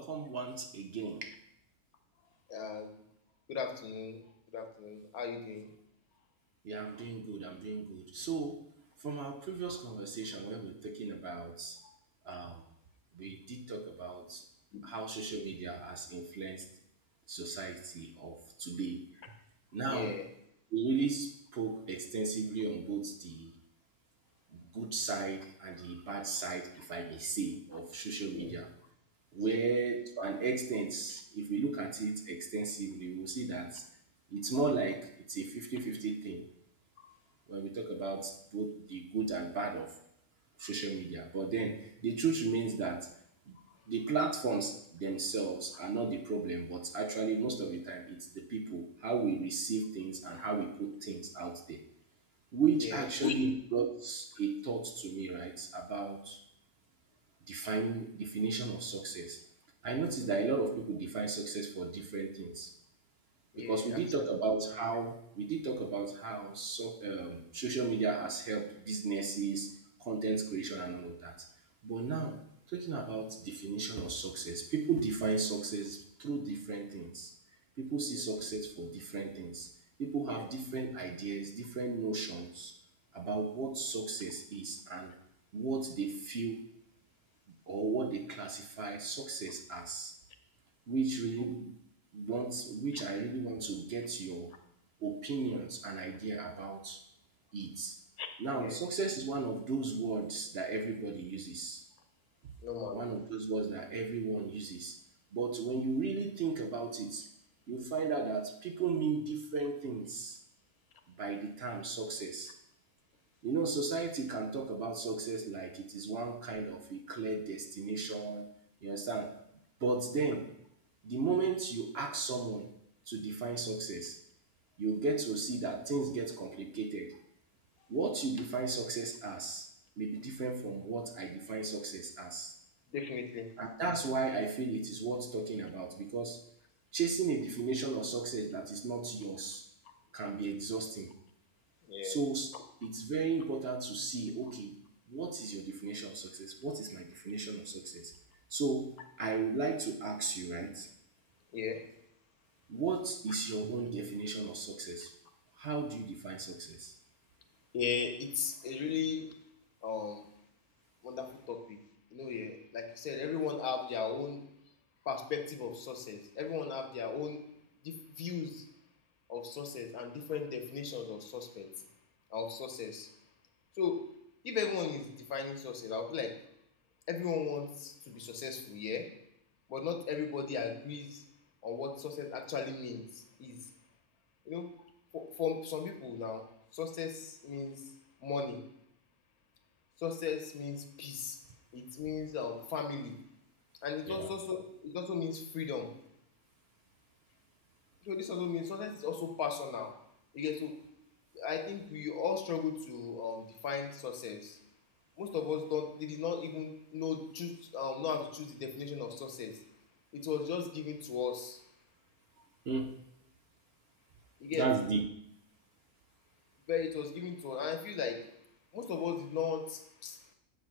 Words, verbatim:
Welcome once again. Uh, good afternoon. Good afternoon. How are you doing? Yeah, I'm doing good. I'm doing good. So, from our previous conversation where we were talking about, um, we did talk about how social media has influenced society of today. Now, Yeah. we really spoke extensively on both the good side and the bad side, if I may say, of social media. Where, to an extent, if we look at it extensively, we'll see that it's more like it's a fifty-fifty thing when we talk about both the good and bad of social media. But then the truth remains that the platforms themselves are not the problem, but actually, most of the time, it's the people, how we receive things and how we put things out there. Which Yeah. actually brought a thought to me, right, about define definition of success. I noticed that a lot of people define success for different things because we Yeah. did talk Absolutely. about how we did talk about how so, um, social media has helped businesses, content creation, and all of that. But now, talking about definition of success, people define success through different things. People see success for different things. People Yeah. have different ideas, different notions about what success is and what they feel or what they classify success as, which really wants which I really want to get your opinions and idea about it. Now, Yeah. success is one of those words that everybody uses, Normally. one of those words that everyone uses. But when you really think about it, you find out that people mean different things by the term success. You know, society can talk about success like it is one kind of a clear destination, you understand? But then, the moment you ask someone to define success, you get to see that things get complicated. What you define success as may be different from what I define success as. Definitely. And that's why I feel it is worth talking about because chasing a definition of success that is not yours can be exhausting. Yeah. So s- it's very important to see, okay, what is your definition of success? What is my definition of success? So I would like to ask you, right? Yeah. What is your own definition of success? How do you define success? Yeah. It's a really um wonderful topic. You know, yeah, like you said, everyone have their own perspective of success. Everyone have their own dif- views of success and different definitions of success. Of success. So if everyone is defining success, I would like everyone wants to be successful, yeah, but not everybody agrees on what success actually means. Is you know, for, for some people now, success means money. Success means peace. It means um, family, and it Yeah. also so it also means freedom. So this also means success is also personal. You get to. I think we all struggle to um, define success. Most of us don't. They did not even know choose um, know how to choose the definition of success. It was just given to us. Hmm, You get, that's deep. but it was given to us, and I feel like most of us did not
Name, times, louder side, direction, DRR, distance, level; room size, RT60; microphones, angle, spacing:
voice 1, 0.0-1.3 6.6-8.6 9.0-11.8 12.3-12.6 13.1-14.4 14.8-16.6 17.3-19.0 19.7-20.2 20.7-23.5 24.5-28.7 29.3-33.8 34.3-36.5 37.5-40.0 40.6-43.1 43.5-43.6 43.9-51.8 52.5-56.4 57.5-59.4 59.8-62.7 63.6-69.7 70.0-71.5 71.8-72.4 72.7-77.3 77.8-79.7 80.0-82.7 83.1-85.1 85.5-86.6 87.7-90.1 90.9-91.5 92.1-94.5 95.0-97.0 97.5-98.0 98.4-101.8 102.9-105.0 105.3-107.3 107.7-110.4 111.2-112.5 113.4-118.5 118.8-119.4 119.8-120.5 121.0-122.7 123.1-124.2 124.8-127.2 127.9-129.7 130.0-132.5 133.6-136.4 136.9-139.6 140.1-141.1 142.0-142.5 142.8-144.8 145.1-148.1 148.5-148.9 149.2-150.9 152.7-155.1 155.6-156.9 194.1-194.3 212.7-213.0 214.5-215.1, right 4 dB, 55° right, 4 dB, 0.8 m, -35 dB
voice 2, 2.5-3.0 3.5-5.7 12.3-12.4 14.7-14.8 19.9-20.3 28.3-28.5 29.4-29.6 37.0-37.1 50.4-50.5 52.8-53.3 60.2-60.3 63.5-64.3 78.0-78.2 80.2-80.5 91.4-91.5 92.9-93.0 98.2-98.3 98.5-98.8 102.6-103.1 132.9-133.5 141.9-142.2 151.5-151.8 157.7-159.3 159.8-160.3 161.0-161.8 162.1-164.4 165.0-167.5 167.8-168.7 169.3-171.7 172.3-173.1 173.8-174.1 174.4-176.4 177.1-179.1 179.7-181.2 181.6-183.7 184.5-184.7 185.1-186.5 186.7-187.9 188.2-188.6 190.0-191.4 191.7-193.2 193.8-195.9 198.0-200.0 200.3-200.8 201.3-204.6 205.2-209.6 210.1-211.6 214.4-214.7 216.7-218.3 218.7-220.2, left 6 dB, 80° left, 7 dB, 1.4 m, -37 dB
7.9 x 4.5 x 5.9 m, 0.75 s
omnidirectional pair, 1.5 m